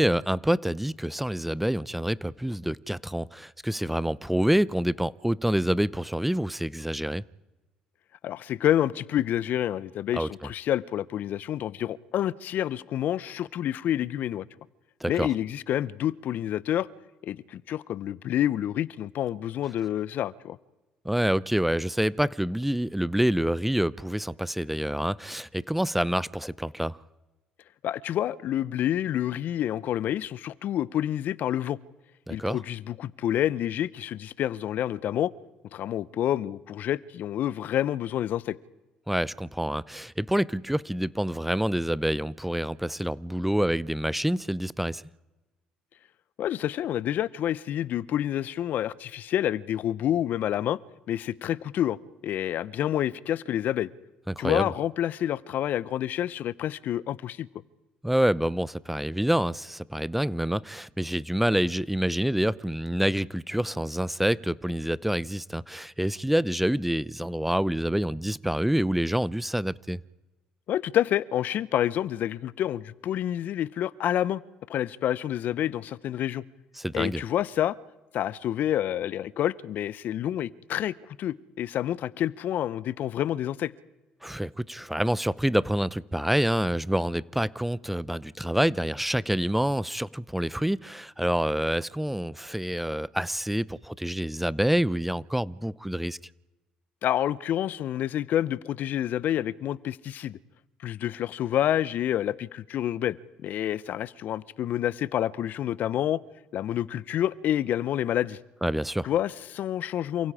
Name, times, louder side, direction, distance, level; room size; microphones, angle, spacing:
voice 1, 0.0-7.2 10.1-10.3 15.0-15.3 21.0-27.0 32.3-32.6 39.1-45.0 54.3-54.7 58.0-70.0 76.8-77.2 84.2-96.2 108.6-109.1, right 1 dB, 5° right, 0.7 m, -27 dB
voice 2, 8.2-14.5 15.1-16.9 17.2-20.6 27.8-31.8 32.3-35.3 35.7-38.6 46.4-50.8 51.1-52.0 52.2-53.9 54.4-57.5 70.7-74.4 74.7-76.4 76.9-77.8 78.1-83.7 97.0-100.4 100.8-103.2 103.4-106.2 106.5-108.4 109.0-110.3, left 11 dB, 60° left, 0.8 m, -28 dB
28.5 x 26.0 x 5.0 m
hypercardioid pair, 60°, 3 cm